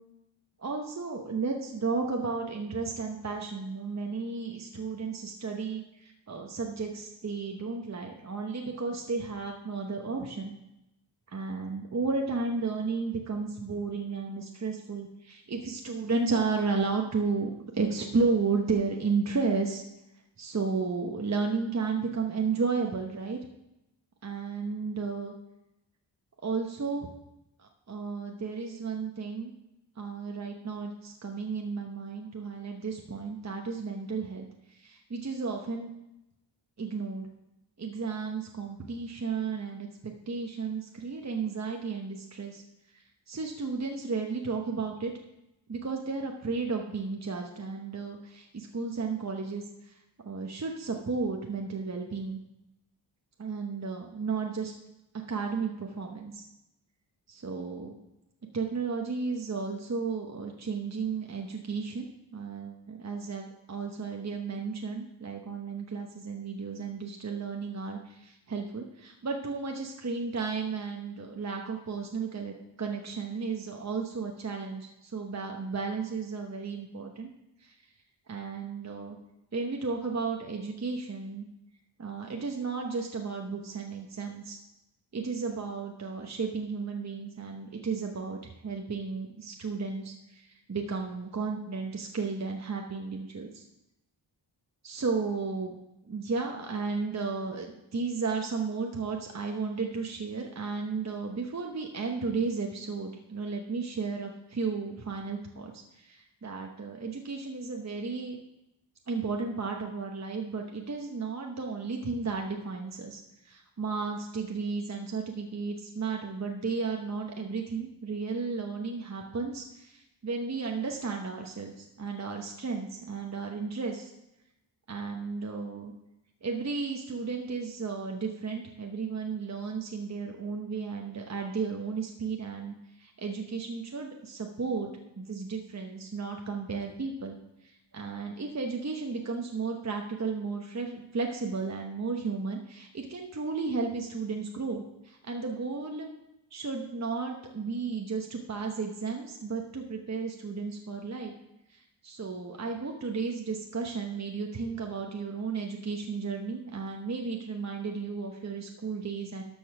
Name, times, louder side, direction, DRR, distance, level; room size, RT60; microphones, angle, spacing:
voice 1, 0.6-10.5 11.3-19.8 20.4-23.4 24.2-25.3 26.4-27.1 27.6-29.5 30.0-35.9 36.8-37.3 37.8-42.6 42.9-45.1 45.7-52.4 53.4-54.7 55.3-56.5 57.3-58.0 58.5-77.3 77.6-77.7 78.3-79.2 79.5-81.5 82.0-84.6 85.1-93.6 94.8-95.7 96.0-108.4 109.1-124.1 124.9-125.9 126.4-134.9 135.2-146.1 146.5-151.3 151.7-159.4, right 4 dB, 35° right, 2 dB, 1.0 m, -33 dB
13.0 x 5.4 x 5.9 m, 0.90 s
wide cardioid pair, 120°, 46 cm